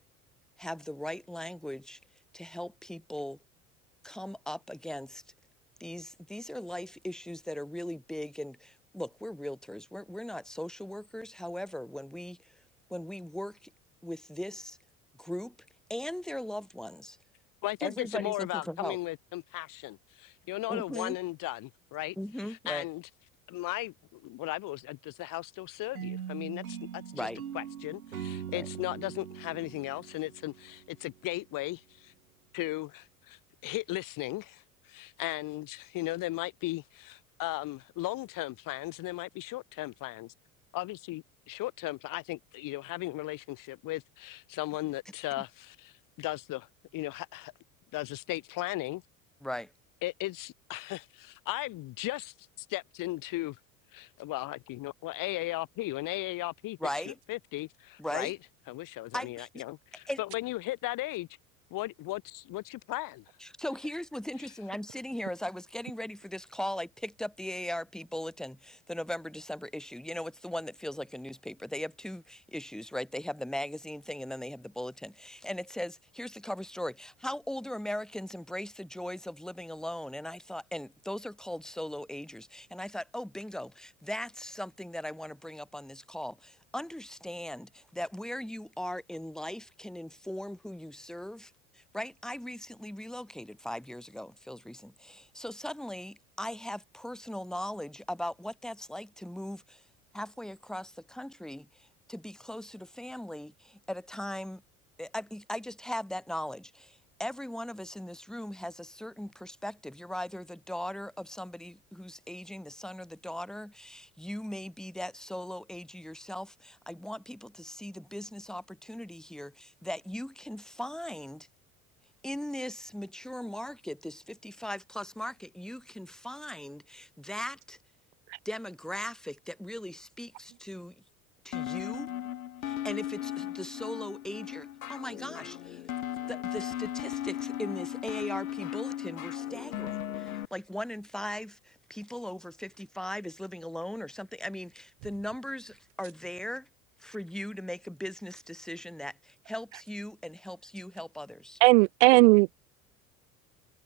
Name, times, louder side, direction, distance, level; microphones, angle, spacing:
voice 1, 0.6-2.0 2.3-3.4 4.0-5.2 5.8-12.5 12.9-13.7 14.0-14.8 15.2-15.6 15.9-17.2 17.8-19.0 20.7-21.2 22.2-22.9 27.1-27.4 28.5-28.7 49.4-49.7 56.8-57.1 58.0-58.3 59.1-59.6 60.1-60.2 63.4-99.8 100.1-104.6 105.0-121.5 122.2-127.8 128.4-130.9 131.4-132.1 132.6-135.8 136.3-146.7 147.0-151.6, left 1 dB, ahead, 2.7 m, -39 dB
voice 2, 17.6-23.0 23.5-27.3 27.5-32.1 32.5-40.3 40.7-46.7 46.9-47.5 47.9-49.0 50.0-53.6 53.9-56.8 57.1-58.4 58.7-61.3 61.7-63.2 64.4-64.5, left 18 dB, 50° left, 3.8 m, -36 dB
sound 1, 25.9-31.1, right 9 dB, 80° right, 1.9 m, -41 dB
sound 2, 131.5-140.5, left 12 dB, 75° left, 2.6 m, -36 dB
voice 3, 151.6-152.5, right 26 dB, 55° right, 0.5 m, -18 dB
figure-of-eight pair, 70°, 42 cm